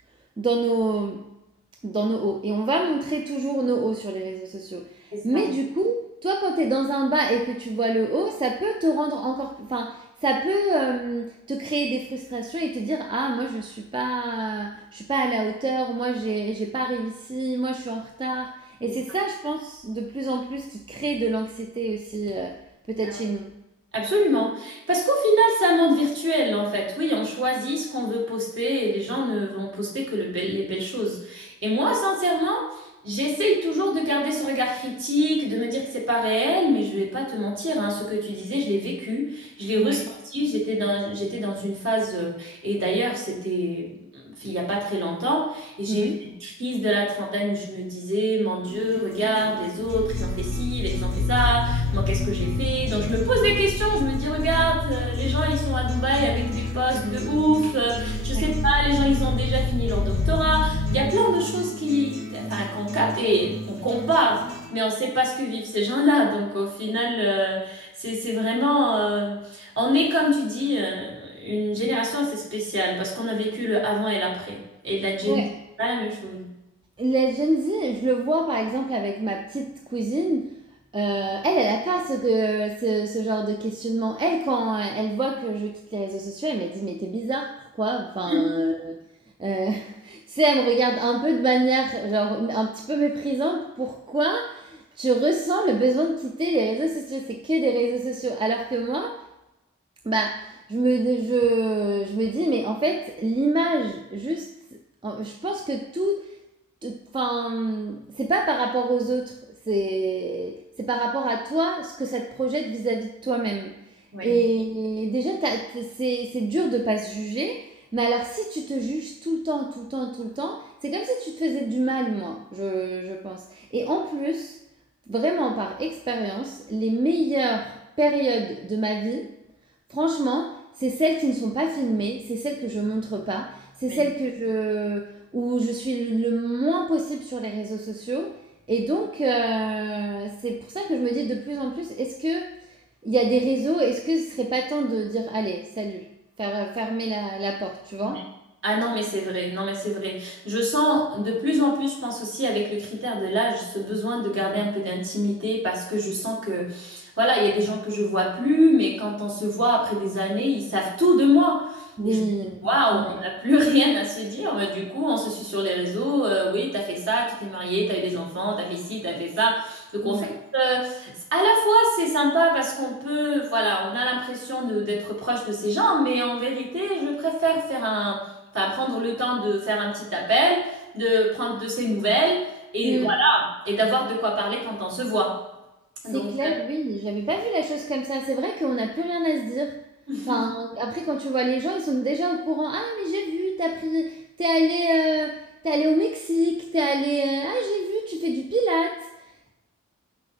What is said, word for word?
dans nos, dans nos hauts. Et on va montrer toujours nos hauts sur les réseaux sociaux. Mais du coup, toi, quand tu es dans un bas et que tu vois le haut, ça peut te rendre encore... Enfin, ça peut euh, te créer des frustrations et te dire « Ah, moi, je ne suis pas, je suis pas à la hauteur, moi, j'ai, j'ai pas réussi, moi, je suis en retard. » Et c'est ça, je pense, de plus en plus qui crée de l'anxiété aussi, euh, peut-être chez nous. Absolument. Parce qu'au final, c'est un monde virtuel, en fait. Oui, on choisit ce qu'on veut poster et les gens ne vont poster que le bel, les belles choses. Et moi, sincèrement, j'essaye toujours de garder ce regard critique, de me dire que c'est pas réel, mais je vais pas te mentir, hein, ce que tu disais, je l'ai vécu, je l'ai ressenti, j'étais dans, j'étais dans une phase, euh, et d'ailleurs, c'était il n'y a pas très longtemps, et j'ai eu une crise de la trentaine, je me disais, mon Dieu, regarde les autres, ils ont fait ci, ils ont fait ça, moi qu'est-ce que j'ai fait? Donc je me pose des questions, je me dis, regarde, les gens ils sont à Dubaï avec des postes de ouf, je sais pas, les gens ils ont déjà fini leur doctorat, il y a plein de choses qui, enfin, qu'on capte et on compare, mais on ne sait pas ce que vivent ces gens-là, donc au final, euh, c'est, c'est vraiment, euh, on est comme tu dis, euh, une génération assez spéciale parce qu'on a vécu le avant et l'après. Et la Gen Z, ouais. C'est pas la même chose. La Gen Z, je le vois par exemple avec ma petite cousine, euh, elle, elle n'a pas ce, ce, ce genre de questionnement. Elle, quand elle voit que je quitte les réseaux sociaux, elle me dit « Mais t'es bizarre, pourquoi ?» Enfin, euh, euh, tu sais, elle me regarde un peu de manière genre un petit peu méprisante. Pourquoi tu ressens le besoin de quitter les réseaux sociaux? C'est que des réseaux sociaux. Alors que moi, bah... Je me, je, je me dis, mais en fait, l'image, juste, je pense que tout, enfin, c'est pas par rapport aux autres, c'est, c'est par rapport à toi, ce que ça te projette vis-à-vis de toi-même. Oui. Et déjà, c'est, c'est dur de pas se juger, mais alors si tu te juges tout le temps, tout le temps, tout le temps, c'est comme si tu te faisais du mal, moi, je, je pense. Et en plus, vraiment par expérience, les meilleures périodes de ma vie, franchement, c'est celles qui ne sont pas filmées, c'est celles que je ne montre pas, c'est oui. Celles que je, où je suis le moins possible sur les réseaux sociaux. Et donc, euh, c'est pour ça que je me dis de plus en plus, est-ce qu'il y a des réseaux, est-ce que ce ne serait pas temps de dire, allez, salut, faire, fermer la, la porte, tu vois ? Ah non, mais c'est vrai, non, mais c'est vrai. Je sens de plus en plus, je pense aussi avec le critère de l'âge, ce besoin de garder un peu d'intimité parce que je sens que voilà, il y a des gens que je vois plus, mais quand on se voit après des années, ils savent tout de moi. Et je me dis, waouh, on n'a plus rien à se dire. Mais du coup, on se suit sur les réseaux. Euh, oui, t'as fait ça, tu t'es marié, t'as eu des enfants, t'as fait ci, t'as fait ça. Donc en fait, euh, à la fois, c'est sympa parce qu'on peut, voilà, on a l'impression de, d'être proche de ces gens, mais en vérité, je préfère faire un, enfin, prendre le temps de faire un petit appel, de prendre de ses nouvelles, et mmh. voilà, et d'avoir de quoi parler quand on se voit. C'est donc, clair, oui, j'avais pas vu la chose comme ça. C'est vrai qu'on n'a plus rien à se dire. Enfin, après, quand tu vois les gens, ils sont déjà au courant. Ah, mais j'ai vu, t'as pris, t'es allé, euh, t'es allé au Mexique, t'es allé, euh, ah, j'ai vu, tu fais du pilates.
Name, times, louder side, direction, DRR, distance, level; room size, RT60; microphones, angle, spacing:
voice 1, 0.4-1.2 1.8-22.6 22.9-23.5 39.8-40.0 45.9-46.1 58.4-58.5 75.3-75.5 77.0-80.5 80.9-87.5 87.8-89.0 89.4-99.1 100.1-104.5 105.0-106.2 106.8-109.4 109.7-113.7 114.2-124.6 125.1-127.7 128.0-129.3 129.9-130.5 130.8-138.3 138.7-142.5 143.0-146.1 146.4-148.2 162.0-162.6 162.9-163.1 170.0-170.3 182.8-183.1 186.1-189.7 190.3-195.4 195.6-199.1, right 2 dB, 25° right, 3 dB, 0.3 m, -26 dB
voice 2, 5.1-5.5 23.0-23.2 23.9-75.4 75.8-76.5 88.3-88.4 114.1-114.4 133.9-134.0 148.0-148.2 148.6-162.2 162.6-178.2 178.5-182.4 182.7-185.4 186.0-186.6 190.1-190.4, equal, 65° right, -2 dB, 1.9 m, -24 dB
sound 1, 48.7-64.7, equal, 85° right, 2.4 m, -36 dB
sound 2, 49.9-61.0, left 3 dB, 90° left, 0.5 m, -27 dB
6.0 x 5.9 x 3.3 m, 0.93 s
head